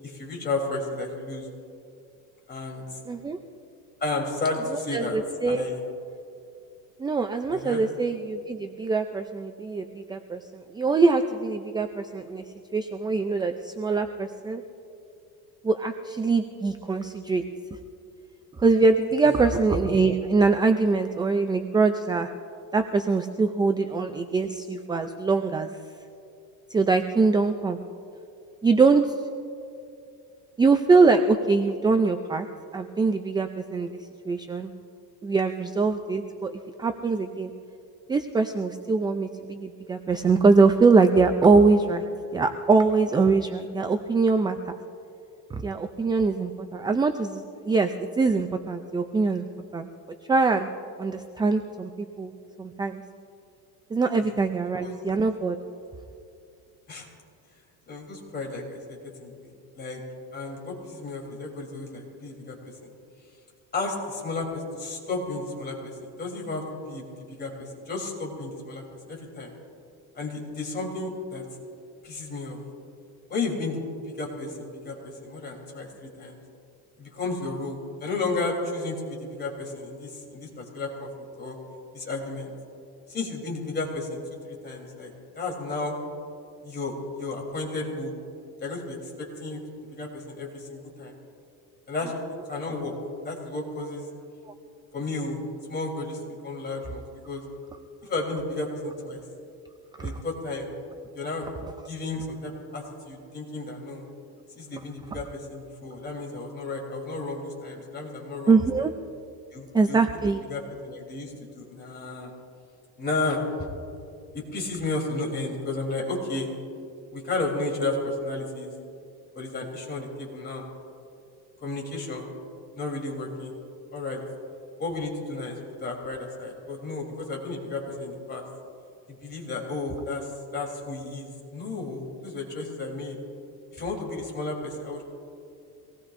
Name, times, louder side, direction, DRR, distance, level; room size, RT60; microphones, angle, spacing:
voice 1, 0.0-1.5 2.5-2.8 4.0-5.2 5.5-5.8 7.5-7.8 19.2-19.4 54.2-54.3 54.8-55.0 56.9-57.1 57.9-59.5 59.8-60.0 60.3-62.7 63.7-67.0 67.4-69.5 70.2-71.4 72.0-72.6 73.3-73.8 74.1-76.4 77.0-81.1 81.4-81.6 81.9-82.5 83.1-84.2 84.4-86.0 86.6-88.1 88.6-89.6 89.9-91.2 91.9-92.2 92.5-92.9 93.2-94.1 94.9-95.4 95.7-96.2 96.4-97.4 98.0-99.2 100.0-100.7 101.2-101.4 101.9-104.1 104.5-108.6 109.5-110.0 110.5-112.3 113.0-113.5 114.3-116.5 117.1-118.7 119.3-120.6 121.6-122.3 122.8-123.5 123.9-124.2 124.8-128.4 129.1-130.3 130.5-133.2 133.7-135.0, left 3 dB, 25° left, -1 dB, 3.6 m, -33 dB
voice 2, 3.1-3.4 4.7-5.6 7.0-12.4 12.7-14.6 15.6-17.4 18.6-22.3 22.7-25.7 26.7-27.8 28.6-29.1 30.6-32.5 32.7-34.7 35.2-36.5 36.8-37.5 38.1-42.1 42.3-44.8 45.5-49.5 49.7-49.9 50.3-50.7 51.0-52.3 52.6-53.0 53.9-55.6 100.0-100.2 108.5-108.9 109.7-110.4, right 4 dB, 10° right, 7 dB, 0.4 m, -23 dB
25.0 x 18.0 x 2.6 m, 2.5 s
cardioid pair, 135°, 39 cm